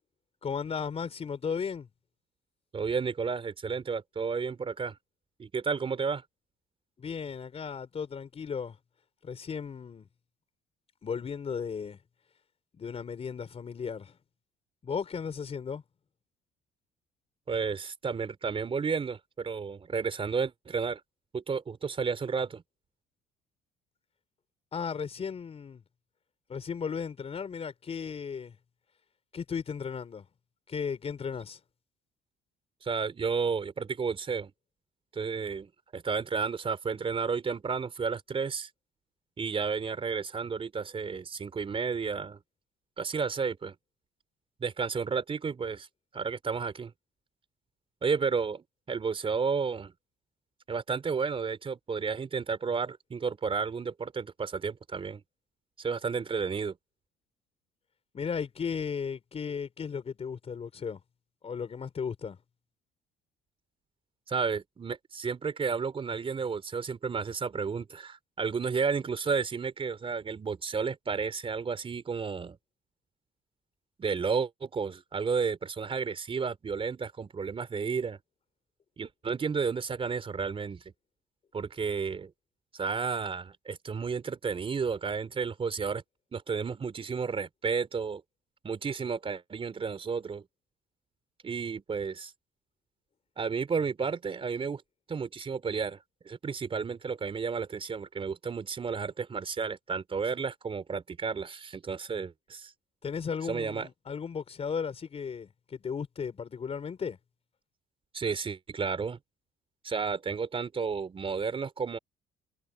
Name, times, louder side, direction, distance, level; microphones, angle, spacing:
voice 1, 0.4-1.9 7.0-8.8 9.2-10.1 11.0-12.0 12.7-14.2 14.8-15.8 24.7-25.8 26.5-28.6 29.3-30.3 30.7-31.6 58.1-61.0 61.4-62.4 103.0-107.2, left 6 dB, 35° left, 4.4 m, -35 dB
voice 2, 2.7-4.9 5.4-6.2 17.5-21.0 21.3-22.6 32.8-34.5 35.1-38.7 39.4-42.4 43.0-43.7 44.6-45.9 46.1-46.9 48.0-49.9 50.7-55.2 55.8-56.8 64.3-72.6 74.0-78.2 79.0-80.8 81.5-82.3 82.7-86.0 86.3-88.2 88.6-90.4 91.4-92.3 93.4-94.8 95.1-102.7 103.5-103.9 108.1-109.2 109.8-112.0, right 5 dB, 30° right, 3.9 m, -32 dB
cardioid pair, 110°, 17 cm